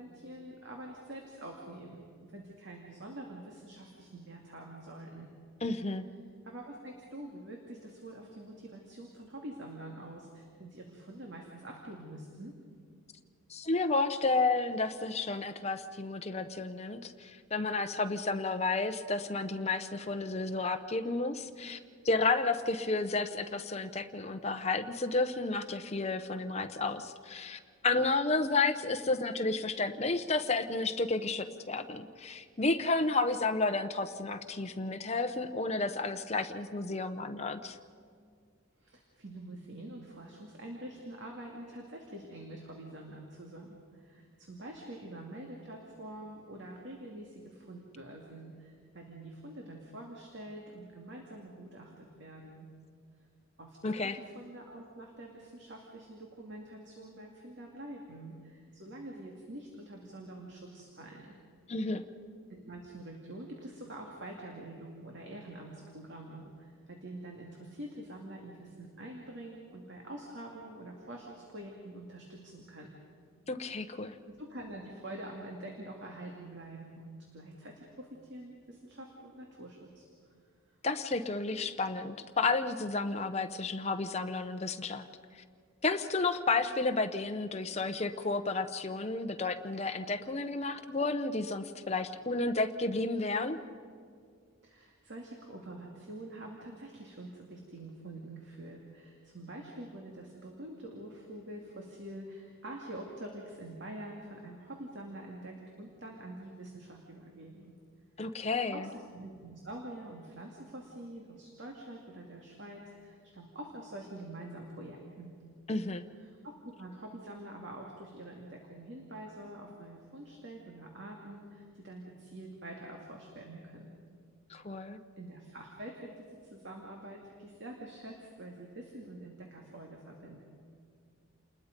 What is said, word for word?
Tieren aber nicht selbst aufnehmen, wenn sie keinen besonderen wissenschaftlichen Wert haben sollen. Mhm. Aber was denkst du, wie wirkt sich das wohl auf die Motivation von Hobbysammlern aus, wenn sie ihre Funde meistens abgeben müssten? Ich kann mir vorstellen, dass das schon etwas die Motivation nimmt, wenn man als Hobbysammler weiß, dass man die meisten Funde sowieso abgeben muss. Gerade das Gefühl, selbst etwas zu entdecken und behalten zu dürfen, macht ja viel von dem Reiz aus. Andererseits ist es natürlich verständlich, dass seltene Stücke geschützt werden. Wie können Hobbysammler denn trotzdem aktiv mithelfen, ohne dass alles gleich ins Museum wandert? Viele Museen und Forschungseinrichtungen arbeiten tatsächlich eng mit Hobbysammlern zusammen. Zum Beispiel über Meldeplattformen oder regelmäßige Fundbörsen, bei denen die Funde dann vorgestellt und gemeinsam begutachtet werden. Oft können die Okay. Funde auch nach der wissenschaftlichen Dokumentation beim Finder bleiben, solange sie jetzt nicht unter besonderen Schutz fallen. Mhm. In manchen Regionen gibt es sogar auch Weiterbildung oder Ehrenamtsprogramme, bei denen dann interessierte Sammler ihr Wissen einbringen und bei Ausgrabungen oder Forschungsprojekten unterstützen können. Okay, cool. So kann dann die Freude am Entdecken auch erhalten bleiben und gleichzeitig profitieren Wissenschaft und Naturschutz. Das klingt wirklich spannend, vor allem die Zusammenarbeit zwischen Hobbysammlern und Wissenschaft. Kennst du noch Beispiele, bei denen durch solche Kooperationen bedeutende Entdeckungen gemacht wurden, die sonst vielleicht unentdeckt geblieben wären? Solche Kooperationen haben tatsächlich schon zu wichtigen Funden geführt. Zum Beispiel wurde das berühmte Urvogelfossil Archaeopteryx in Bayern von einem Hobbysammler entdeckt und dann an die Wissenschaft übergeben. Okay. Außerdem Dinosaurier- und Pflanzenfossilien aus Deutschland oder der Schweiz stammen oft aus solchen gemeinsamen Projekten. Mhm. Oft liefern Hobbysammler aber auch durch ihre Entdeckung Hinweise auf neue Fundstellen oder Arten, die dann gezielt weiter erforscht werden können. Cool. In der Fachwelt wird diese Zusammenarbeit wirklich sehr geschätzt, weil sie Wissen und Entdeckerfreude verbindet.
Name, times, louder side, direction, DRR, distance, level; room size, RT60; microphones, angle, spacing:
voice 1, 0.0-5.3 6.4-12.5 38.8-52.7 53.6-61.3 62.5-72.9 74.4-80.1 81.5-81.6 94.6-107.7 108.3-115.3 116.2-124.0 125.2-130.4, right 1 dB, 55° right, 0 dB, 2.3 m, -46 dB
voice 2, 5.6-6.0 13.5-21.8 22.0-37.8 53.8-54.2 61.7-62.0 73.5-74.1 80.8-85.1 85.4-85.5 85.8-93.6 108.2-108.9 115.7-116.0 124.5-125.0, left 3 dB, 30° left, 8 dB, 0.8 m, -31 dB
29.0 x 20.5 x 5.3 m, 2.1 s
head